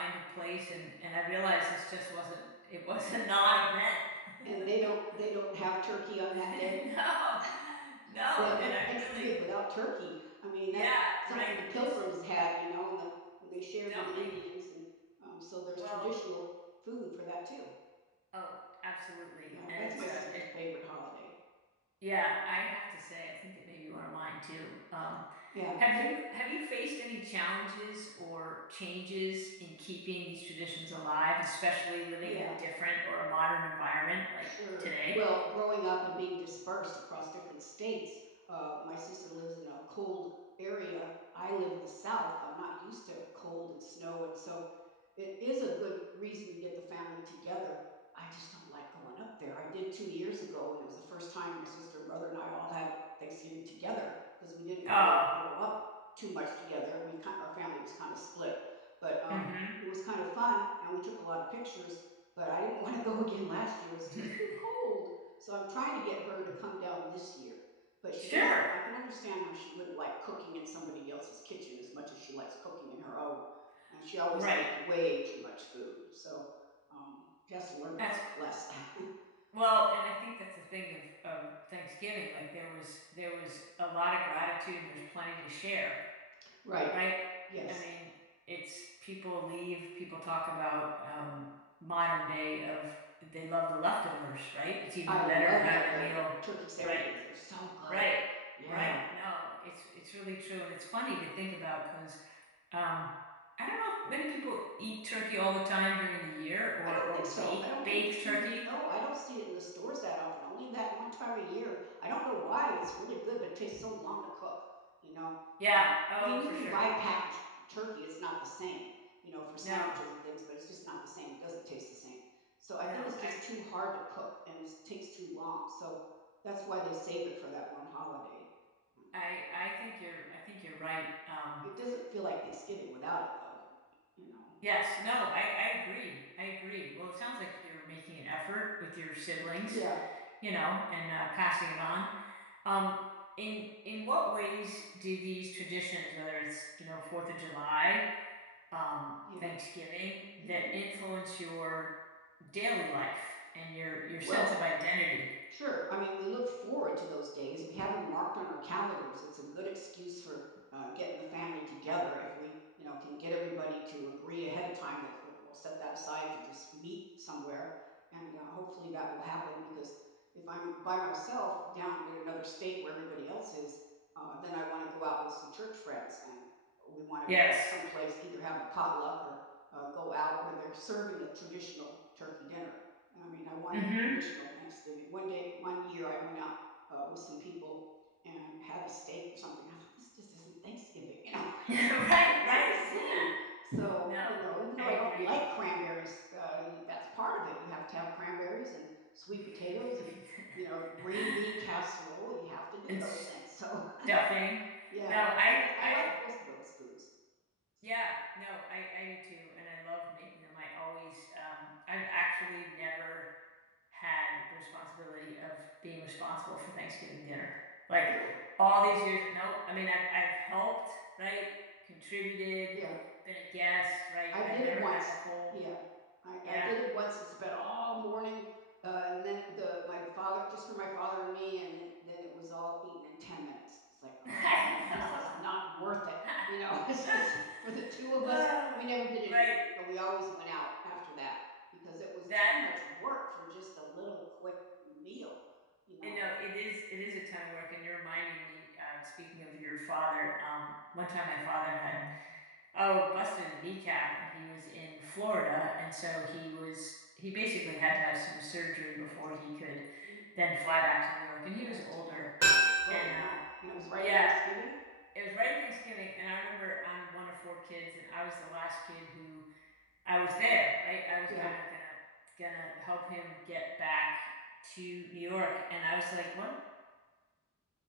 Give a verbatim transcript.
find a place, and and I realized this just wasn't it was a non-event. And they don't they don't have turkey on that day? No, no, Yeah, and that I really Thanksgiving without turkey, I mean, that's yeah, something right, the it's Pilgrims had, you know, and the when they shared with the definitely. Indians, and, um, so there's Well, traditional food for that too. oh, absolutely, Yeah, and that's it's, my uh, sister's it favorite holiday. yeah, I have to say, I think it may be one of mine too. Um, Yeah, have and you have you faced any challenges or changes in keeping these traditions alive, especially living in a yeah. different or a modern environment like Sure. today? Well, growing up and being dispersed across different states, uh, my sister lives in a cold area. I live in the South. I'm not used to cold and snow. And so it is a good reason to get the family together. I just don't like going up there. I did two years ago, and it was the first time my sister and brother and I all had Thanksgiving together because we didn't really Oh, grow up too much together. We ki- our family was kind of split, but um, mm-hmm. it was kind of fun, and we took a lot of pictures, but I didn't wanna go again last year, it was just too cold. So I'm trying to get her to come down this year, but she doesn't Sure. I can understand how she wouldn't like cooking in somebody else's kitchen as much as she likes cooking in her own, and she always makes Right. way too much food, so, um, she has to learn to That's cook less. Well, and I think that's the thing of of Thanksgiving. Like there was there was a lot of gratitude and there's plenty to share, Right. right? I Yes. mean, it's people leave, people talk about um modern day of they love the leftovers, right? It's even I better to love have a leftover meal. turkey Right, sandwiches, they're so good. right, right. Yeah. No, it's it's really true. And it's funny to think about because um I don't know if many people eat turkey all the time during the year I or don't or think so. I bake don't think bake it's in turkey. no, I don't see it in the stores that often, only that one time a year. I don't know why, it's really good, but it takes so long to cook, you know? Yeah. Um, I Oh, mean, you for can sure. buy packaged turkey, it's not the same, you know, for No, sandwiches and things, but it's just not the same, it doesn't taste the same. So I think no, it's I just too hard to cook and it takes too long, so that's why they save it for that one holiday. Um, I I think you're I think you're right. Um, it doesn't feel like Thanksgiving without it though, you know? yes, no, I I agree. I agree. Well, it sounds like you're making an effort with your siblings, Yeah. you know, and uh, passing it on. Um, in in what ways do these traditions, whether it's you know Fourth of July, um, Yeah. Thanksgiving, that Mhm. influence your daily life and your your sense Well, of identity? sure. I mean, we look forward to those days. We have them marked on our calendars. It's a good excuse for uh, getting the family together. If we, you know, can get everybody to agree ahead of time that we'll we'll set that aside to just meet somewhere, and uh, hopefully that will happen. Because if I'm by myself down in another state where everybody else is, uh, then I want to go out with some church friends, and we want to go Yes. someplace, either have a potluck or uh, go out where they're serving a traditional turkey dinner. I mean, I want a Mm-hmm. traditional Thanksgiving. One day, one year, I went out uh, with some people and had a steak or something. I thought this just isn't Thanksgiving, you know. Right, It's not the right. same. So, you No, know, even I though I don't agree. like cranberries, uh, y- that's part of it. You have to have cranberries and sweet potatoes and, you know, green bean casserole. You have to do And those things. So, stuffing. yeah, No, I I I like I most of those foods. yeah, no, I I do too, and I love making them. I always um I've actually never had the responsibility of being responsible for Thanksgiving dinner. Like Really? all these years, nope. I mean, I've I've helped, right? Contributed, Yeah. been a guest, right? I But I've did it never had the once. whole Yeah. I I yeah. did it once and spent all morning, uh, and then the my father just for my father and me, and then then it was all eaten in ten minutes. It's like, "Oh, I man, this is know. not worth it." You know, it's just for the two of us, we never did it again, Right. so we always went out after that because it was too That much work for just a little quick meal, you And know? no, it is it is a ton of work, and you're reminding me, uh, speaking of your father, um, one time my father had, oh, busted a kneecap, and he was in Florida, and so he was he basically had to have some surgery before he could Mm, then fly back to New York, and he was that's older, terrible. Oh, and, uh, no, and it was right at yeah, Thanksgiving? it was right at Thanksgiving, and I remember I'm one of four kids, and I was the last kid who I was there, right? I was Yeah. kinda gonna gonna help him get back to New York, and I was like, "What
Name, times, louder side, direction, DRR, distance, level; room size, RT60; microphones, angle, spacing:
voice 1, 0.0-4.0 4.4-4.5 6.3-9.3 10.7-11.5 13.9-14.3 15.8-16.1 18.3-18.5 18.8-20.4 22.0-34.5 34.8-35.2 54.9-55.3 59.3-59.7 64.1-64.4 68.2-68.7 73.8-73.9 74.3-74.7 78.0-78.2 79.5-86.0 86.9-87.1 87.7-88.0 88.5-91.5 91.8-92.9 93.2-96.3 96.8-97.0 97.9-98.2 98.7-102.4 102.7-103.1 103.6-107.6 107.8-108.6 115.6-116.8 119.6-119.9 122.9-123.3 129.1-131.6 134.6-139.8 140.4-143.0 143.4-148.0 148.7-149.1 149.4-151.9 152.4-155.3 177.3-177.7 183.7-184.2 191.7-193.3 194.1-194.4 194.8-195.3 200.3-200.6 201.0-201.6 202.9-203.3 204.1-206.0 207.8-213.3 213.9-217.6 217.9-221.4 221.9-222.8 223.3-225.0 225.3-225.5 226.4-226.7 234.2-235.2 236.2-236.3 237.0-237.3 237.7-238.8 239.3-239.6 242.3-242.5 246.0-256.9 257.2-262.3 262.9-263.4 264.0-264.3 265.1-269.4 270.0-271.9 272.4-274.3 274.6-276.5, right 1 dB, 35° right, -5 dB, 0.5 m, -35 dB
voice 2, 4.4-6.7 8.1-10.9 11.3-13.1 13.4-14.8 15.2-16.4 16.8-17.7 19.5-21.3 25.0-25.1 25.5-25.8 32.2-32.6 34.4-34.9 35.1-38.2 38.5-40.3 40.6-41.1 41.3-44.6 45.2-47.8 48.1-52.9 53.2-54.1 54.4-55.7 56.2-58.5 59.0-59.5 59.8-62.0 62.4-65.1 65.4-67.6 68.0-73.4 73.9-76.4 76.9-77.2 77.5-79.0 86.6-86.9 87.5-87.8 95.1-98.0 98.6-99.0 106.9-108.0 108.2-114.5 115.0-115.3 115.7-115.8 116.2-117.4 117.7-118.9 119.2-122.2 122.6-126.0 126.4-128.4 129.0-129.3 131.6-133.6 134.2-134.5 139.6-140.0 149.3-149.5 150.4-150.7 154.2-154.5 155.5-160.4 160.7-162.5 162.8-167.7 168.1-169.9 170.5-173.8 174.2-176.4 176.8-179.3 179.7-182.8 183.1-186.5 186.9-187.8 188.2-191.9 192.4-193.3 193.7-198.9 199.2-200.1 200.5-204.1 204.9-205.2 205.5-207.0 218.1-218.3 222.7-223.0 224.3-225.1 225.5-225.8 226.2-228.4 228.8-236.1 236.5-237.1 237.6-238.4 238.7-239.4 239.8-241.3 241.8-242.7 243.0-244.5 244.8-245.3 245.9-246.2 259.0-259.2 260.0-260.3 261.5-262.3 262.8-264.7 271.3-271.5, right 2 dB, 80° right, -3 dB, 0.6 m, -39 dB
sound 1, 262.4-265.2 265.5-265.6, right 1 dB, 15° right, 1.1 m, -33 dB
3.1 x 2.5 x 2.7 m, 1.3 s
head